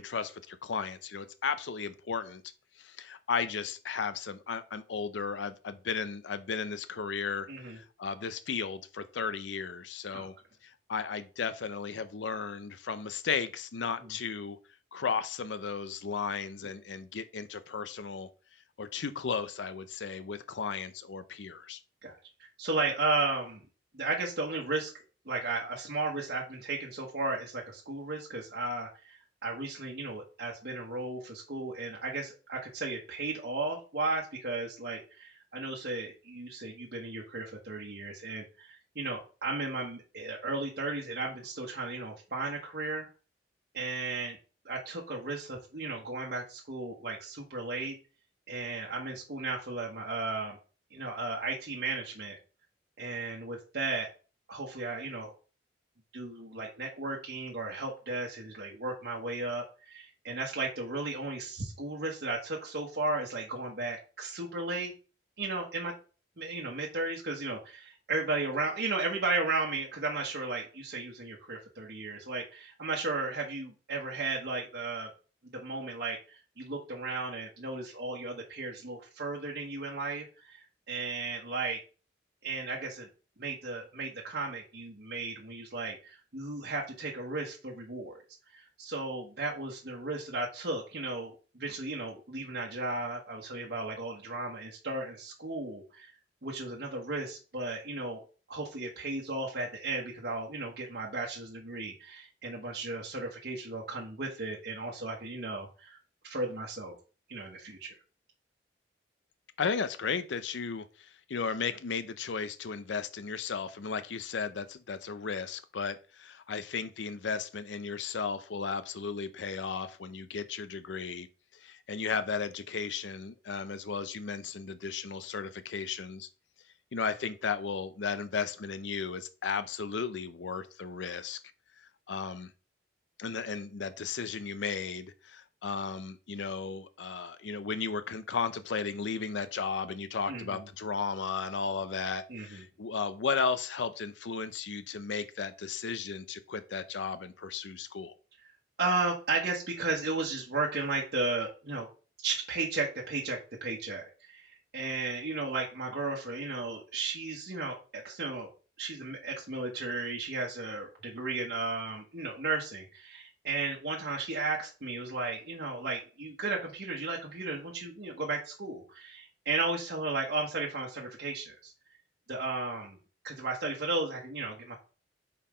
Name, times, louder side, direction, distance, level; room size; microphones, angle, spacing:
voice 1, 0.0-2.4 2.8-10.3 10.6-14.6 14.9-18.3 18.8-21.8 109.6-121.3 121.5-126.3 126.9-131.4 131.8-132.5 133.2-148.1, left 5 dB, 80° left, 0.5 m, -35 dB
voice 2, 22.4-23.6 23.9-24.9 25.2-43.1 43.7-44.4 44.6-48.0 48.5-50.6 50.9-52.4 53.0-54.1 54.5-55.3 56.1-64.9 65.4-65.9 66.4-75.1 75.4-81.8 82.4-83.1 83.4-88.2 88.5-96.1 96.4-98.2 98.5-106.0 106.2-106.9 107.3-107.9 140.3-140.7 142.3-142.6 148.8-151.9 152.2-158.5 158.8-171.7 172.3-173.0 173.2-174.8, right 3 dB, 60° right, 1.2 m, -35 dB
5.4 x 4.5 x 4.9 m
head